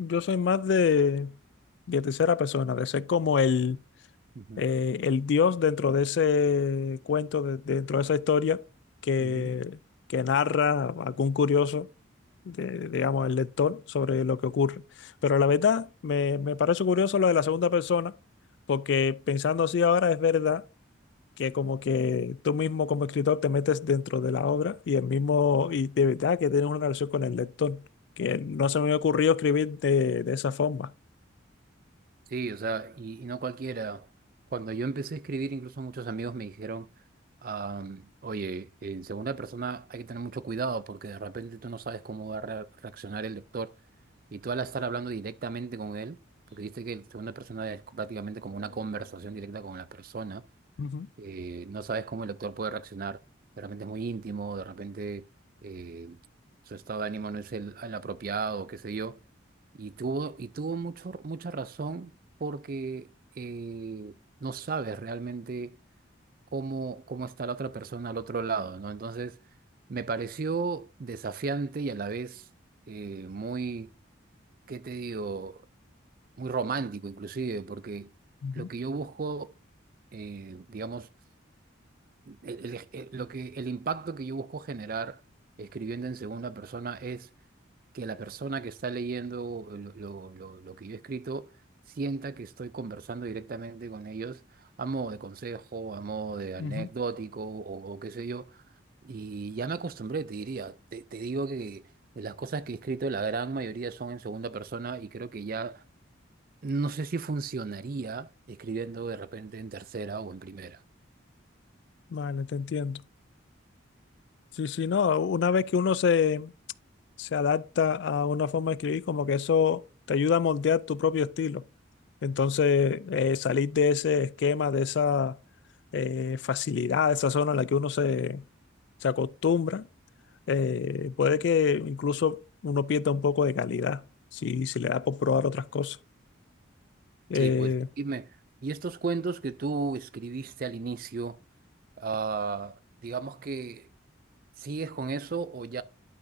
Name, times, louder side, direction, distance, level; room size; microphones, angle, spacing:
voice 1, 0.0-1.3 1.9-3.8 4.6-8.6 9.0-9.8 10.1-11.9 12.5-18.1 18.7-20.7 21.4-27.8 28.2-30.9 50.8-51.1 78.4-78.7 96.6-96.9 112.1-113.0 114.6-116.5 117.2-121.6 122.2-125.4 125.9-128.4 129.0-129.9 130.5-134.0 134.3-136.0 137.3-137.9, left 6 dB, 60° left, 0.3 m, -26 dB
voice 2, 9.2-9.5 32.3-34.1 34.5-36.9 37.4-43.7 44.3-46.2 46.5-50.4 51.2-53.2 53.6-55.2 55.6-56.2 56.7-59.2 59.7-62.1 62.4-63.1 63.4-64.1 64.4-65.8 66.5-69.4 69.9-72.5 72.9-73.9 74.7-75.6 76.4-78.1 78.5-79.5 80.1-81.1 82.3-85.2 85.6-87.3 87.9-91.5 92.0-98.6 99.0-101.8 102.2-105.8 106.6-110.8 137.3-138.3 138.6-141.4 142.0-143.9 144.6-145.8, right 4 dB, 45° right, 0.4 m, -35 dB
sound 1, 41.8-49.7, equal, 65° right, 2.9 m, -63 dB
12.0 x 6.0 x 2.7 m
head